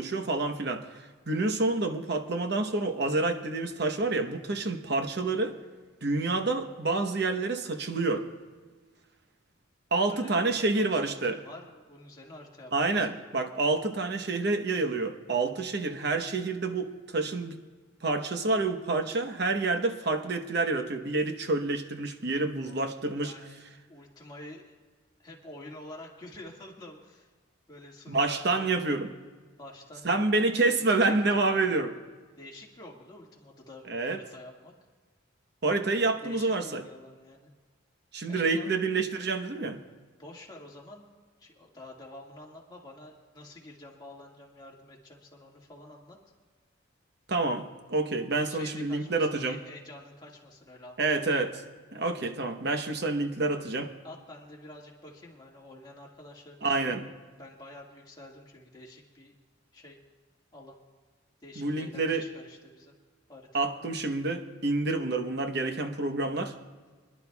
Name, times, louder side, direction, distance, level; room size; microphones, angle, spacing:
voice 1, 0.0-5.6 6.0-8.3 9.9-11.4 12.7-17.6 18.0-23.3 28.1-29.1 30.0-31.9 33.9-34.2 35.6-36.8 38.1-39.8 47.3-49.6 51.0-51.6 51.9-53.9 56.6-57.1 61.6-62.2 63.5-66.6, right 3 dB, 55° right, 1.0 m, -28 dB
voice 2, 10.1-12.7 13.0-13.1 22.6-22.9 23.2-24.8 25.2-27.3 27.7-28.6 29.6-31.8 32.4-34.7 36.2-37.5 38.3-38.8 40.2-41.1 41.4-46.2 48.5-51.1 54.0-57.0 57.4-59.3 59.7-60.0 60.5-60.8 61.4-62.9 63.3-63.7, left 1 dB, 20° left, 1.9 m, -48 dB
25.5 x 11.5 x 2.3 m
head